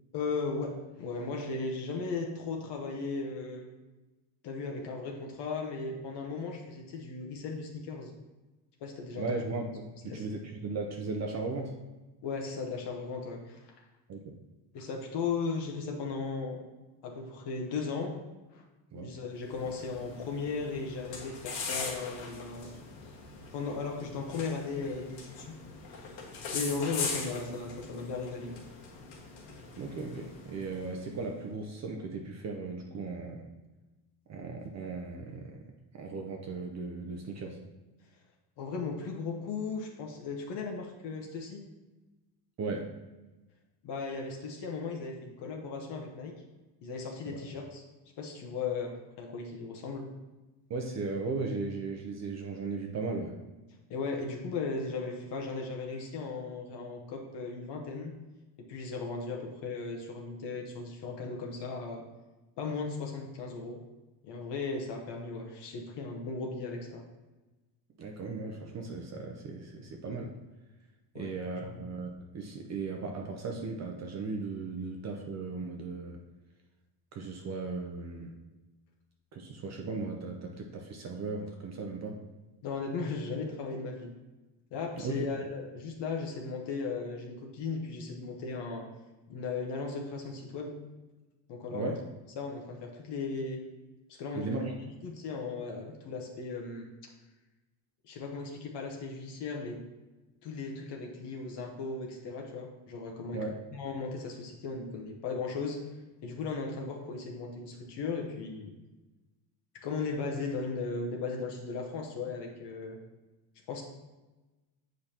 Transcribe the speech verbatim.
Euh, ouais, ouais, moi j'ai j'ai jamais trop travaillé, euh, t'as vu, avec un vrai contrat, mais pendant un moment je faisais, tu sais, du resell de sneakers. Je sais pas si t'as déjà Ouais, je entendu vois un parler de ce peu. Tu, tu business. faisais, tu faisais de la, tu faisais de l'achat-revente. Ouais, c'est ça, de l'achat-revente, ouais. Ok. Et ça, plutôt, j'ai fait ça pendant à peu près deux ans. Ouais. J'ai j'ai commencé en première et j'ai arrêté de faire ça euh, ben, pendant, alors que j'étais en première année euh, d'études. Et en vrai, ouais, ça m'a ça, ça, ça m'a bien régalé. Ok, ok. Et euh, c'est quoi la plus grosse somme que tu as pu faire euh, du coup en, en, en, en revente euh, de, de sneakers? En vrai, mon plus gros coup, je pense. Euh, tu connais la marque euh, Stussy? Ouais. Bah, il y avait Stussy, à un moment, ils avaient fait une collaboration avec Nike. Ils avaient sorti des Ouais, t-shirts. Je sais pas si tu vois euh, à peu près à quoi ils ressemblent. ouais, c'est, euh, ouais, ouais, j'ai, j'ai- je les ai, j'en j'en ai vu pas mal, ouais. Et ouais, et du coup, bah, j'avais, enfin, j'en ai, j'avais réussi en, en cop euh, une vingtaine. Et puis, je les ai revendus à peu près euh, sur Vinted, sur différents canaux comme ça, à pas moins de soixante-quinze euros. Et en vrai, ça a permis, ouais. J'ai pris un bon gros billet avec ça. Ouais, quand même, ouais, franchement, ça, ça- c'est c'est- c'est pas mal. Ouais, Et, euh, franchement. euh, et, si- et à part, à part ça, sinon, t'as t'as jamais eu de, de taf euh, en mode euh, que ce soit, euh, que ce soit, je sais pas moi, t'as t'as peut-être taffé serveur, un truc comme ça, même pas. Non, honnêtement, j'ai jamais travaillé de ma vie. Là, puis Ah, c'est ok. euh, là- juste là, j'essaie de monter, euh, j'ai une copine, et puis j'essaie de monter un, une, euh, une agence de création de site web. Donc là, on est en Ouais. train de faire ça, on est en train de faire toutes les. Parce que là, on Les n'y connaît démarches. rien du tout, tu sais, en- avec tout l'aspect, euh, je sais pas comment expliquer, pas l'aspect judiciaire, mais tous les trucs avec liés aux impôts, et cetera. Tu vois, genre euh, comment, Ouais. comment monter sa société, on n'y connaît pas grand-chose. Et du coup, là, on est en train de voir pour essayer de monter une structure. Et puis, puis comme on est basé dans une, euh, on est basé dans le sud de la France, tu vois, avec, euh, je pense,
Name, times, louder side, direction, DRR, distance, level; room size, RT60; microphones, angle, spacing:
voice 1, 0.1-3.7 4.4-8.1 8.8-9.4 10.0-10.3 12.2-13.7 14.7-16.6 17.0-18.2 18.5-18.6 18.9-22.7 23.5-25.6 25.9-26.1 26.5-28.6 38.6-41.6 43.8-46.4 46.8-47.8 48.2-50.1 53.9-58.1 58.6-62.0 62.6-63.8 64.2-67.0 71.1-71.3 71.6-71.8 82.6-84.1 84.7-88.9 89.3-90.8 91.5-92.0 92.4-93.6 94.1-94.7 95.0-96.9 98.0-99.8 100.4-103.4 103.7-105.8 106.2-108.7 109.7-113.0 113.7-113.8, left 4 dB, 60° left, 1 dB, 1.1 m, -36 dB
voice 2, 9.2-9.7 10.0-11.8 14.1-14.4 18.9-19.1 29.8-33.5 34.3-35.6 35.9-37.6 42.6-43.0 47.3-47.4 50.7-53.4 68.0-70.4 71.1-76.2 77.1-78.3 79.3-82.2 85.0-85.2 91.7-92.1 94.3-94.7 103.3-103.6, right 3 dB, 35° right, 2 dB, 0.6 m, -37 dB
sound 1, 19.4-31.2, left 4 dB, 85° left, 1.7 m, -41 dB
8.0 x 5.2 x 2.9 m, 1.1 s
cardioid pair, 155°, 46 cm